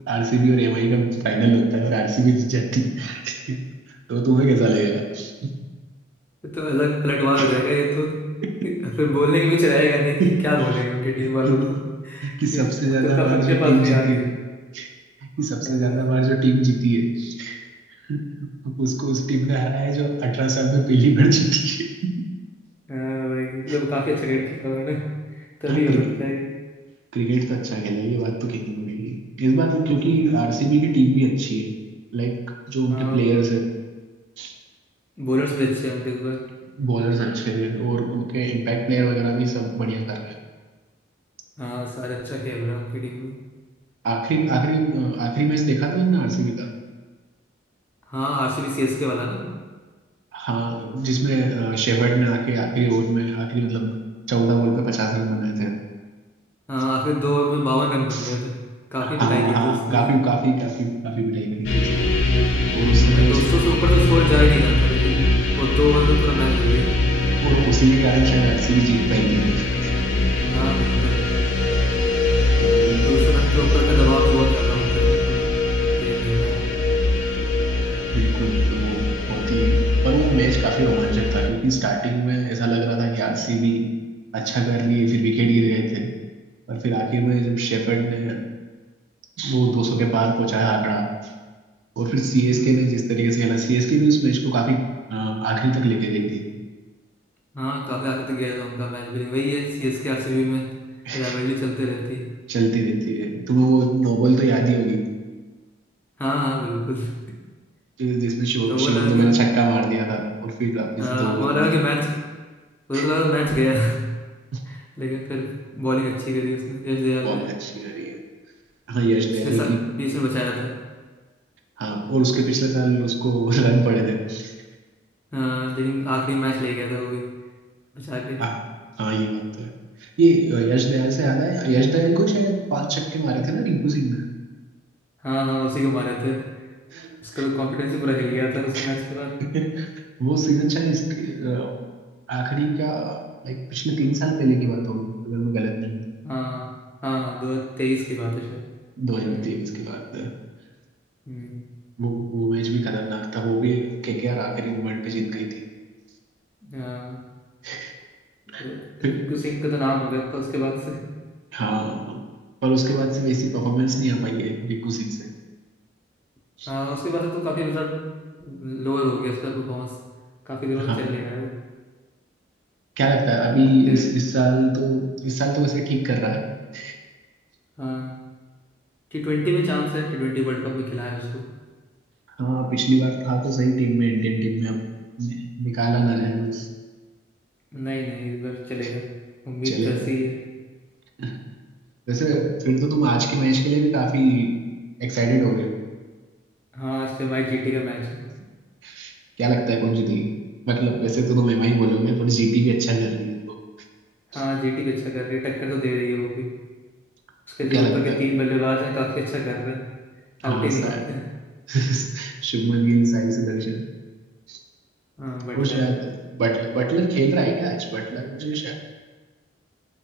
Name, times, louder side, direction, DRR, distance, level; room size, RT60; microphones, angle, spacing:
voice 1, 0.1-3.6 4.1-5.5 7.4-7.6 8.4-8.6 10.2-10.5 11.4-11.6 12.2-14.3 14.7-14.9 15.4-17.6 18.1-22.1 23.7-23.8 25.7-26.2 27.1-31.8 32.1-32.4 32.7-33.8 34.4-34.5 36.8-40.3 44.0-46.7 50.3-54.0 54.3-55.8 58.1-58.4 59.0-62.0 62.7-63.5 67.4-69.9 70.6-70.7 72.6-73.1 78.1-83.9 84.3-86.1 86.7-88.4 89.4-91.3 92.0-96.5 101.1-101.4 102.5-105.1 108.0-111.7 112.9-113.1 114.5-114.6 117.2-118.2 118.9-119.9 121.8-124.5 128.4-128.6 129.0-129.7 130.0-134.3 136.9-137.5 138.7-138.9 139.4-139.9 140.2-141.8 142.3-146.0 149.0-150.3 152.0-155.6 157.6-157.9 158.5-158.7 159.0-159.3 161.5-162.2 162.6-165.3 166.6-166.7 170.8-171.1 173.0-176.4 176.7-176.9 182.4-184.8 185.2-186.7 188.8-188.9 189.6-190.1 191.2-191.4 192.1-194.6 195.0-195.8 198.8-199.1 199.4-200.4 200.7-203.6 204.3-204.5 207.7-208.3 210.4-211.0 211.7-213.9 214.5-214.6 215.5-218.7, right 3 dB, 75° right, 4 dB, 0.3 m, -22 dB
voice 2, 6.4-8.3 8.6-11.8 12.0-14.2 15.6-16.0 22.9-25.1 25.4-26.5 30.0-30.3 32.9-33.2 35.2-36.4 40.2-40.3 41.6-43.4 48.1-49.5 56.7-58.6 58.9-60.1 62.9-66.9 70.5-71.3 73.0-75.5 76.0-76.7 92.5-92.8 97.5-100.7 101.1-102.3 106.2-107.1 108.6-109.3 111.0-112.2 112.9-114.0 114.7-117.5 119.4-120.8 125.3-127.3 128.0-128.4 135.2-136.4 137.2-139.4 146.2-146.7 147.0-148.7 149.3-149.5 151.3-151.6 156.7-157.2 158.6-161.0 166.7-168.0 168.4-169.9 170.5-171.5 173.9-174.1 177.8-178.2 179.1-181.5 187.7-189.1 189.5-190.4 196.7-198.3 204.3-206.5 207.5-209.9 210.4-211.2 215.2-215.9, left 1 dB, 10° left, -1 dB, 0.3 m, -24 dB
sound 1, 61.6-81.5, left 2 dB, 85° left, 0.4 m, -20 dB
3.2 x 2.3 x 2.7 m, 1.3 s
head